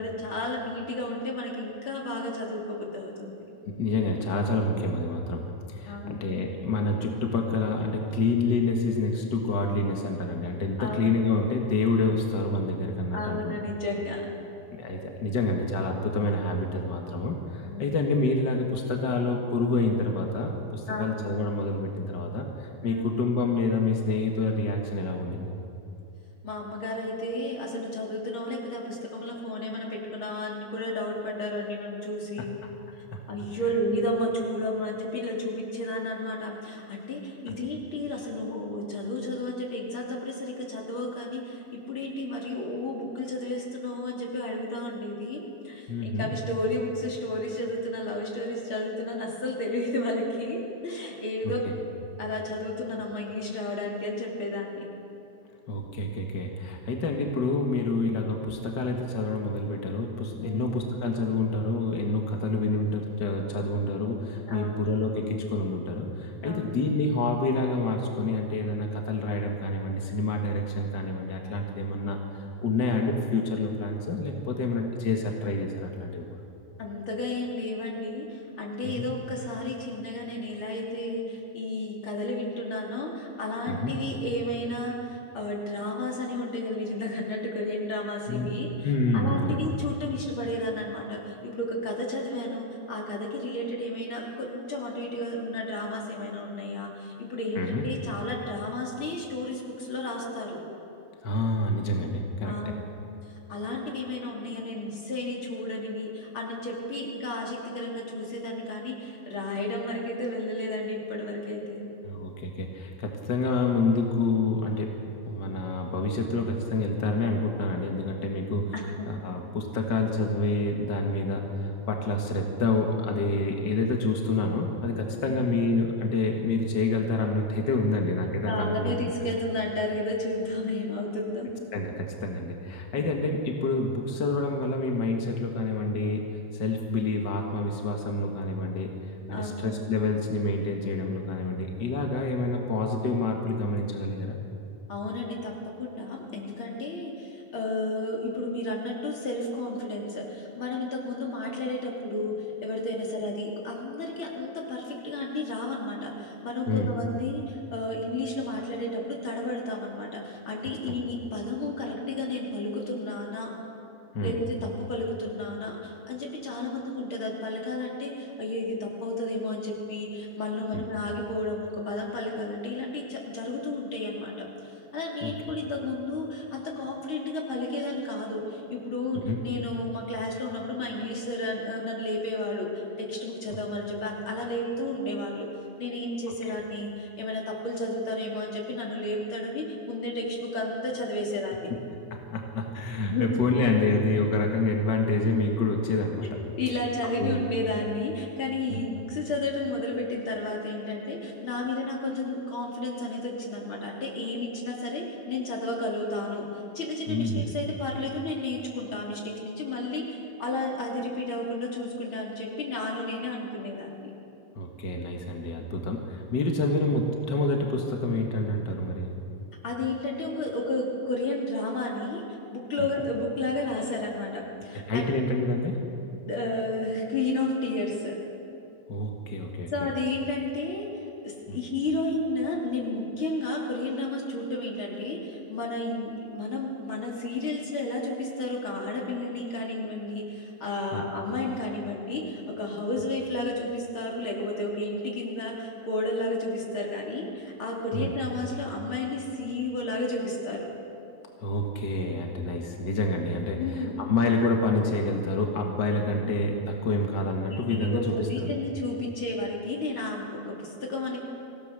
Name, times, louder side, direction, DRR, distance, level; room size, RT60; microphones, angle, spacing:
voice 1, 0.0-3.3 5.9-6.3 10.8-11.1 13.1-14.2 17.7-17.9 20.9-21.2 22.8-23.1 26.4-32.6 33.3-51.6 52.2-54.9 60.4-60.8 64.5-64.9 66.4-66.8 76.8-88.9 89.1-100.6 102.4-102.7 103.3-111.9 118.7-119.1 125.1-125.4 128.5-131.5 133.0-133.1 139.3-139.7 144.9-163.5 164.2-182.7 183.0-185.5 185.8-191.7 193.1-193.6 196.2-214.1 219.6-225.1 226.3-228.1 229.7-250.7 253.6-253.9 256.0-256.3 257.5-261.2, left 2 dB, 35° left, -2 dB, 3.5 m, -32 dB
voice 2, 3.7-13.6 14.7-25.5 32.6-32.7 33.1-33.2 45.9-46.3 51.4-51.7 55.7-76.4 78.8-79.1 83.7-83.9 88.3-88.5 88.8-89.7 97.5-97.8 101.2-102.5 112.0-114.9 115.3-129.0 131.7-136.3 136.5-138.9 139.3-144.4 156.7-156.9 160.9-161.0 164.1-164.4 170.7-170.8 175.2-175.3 179.1-179.4 186.5-186.6 192.1-196.3 197.2-197.4 198.7-198.8 207.1-207.5 214.6-219.1 224.9-225.8 228.9-229.9 231.5-231.6 240.9-241.0 247.9-248.1 251.4-256.5 256.8-258.1 258.4-258.5, left 2 dB, 50° left, 2 dB, 1.3 m, -28 dB
25.5 x 16.5 x 6.7 m, 2.8 s
omnidirectional pair, 4.2 m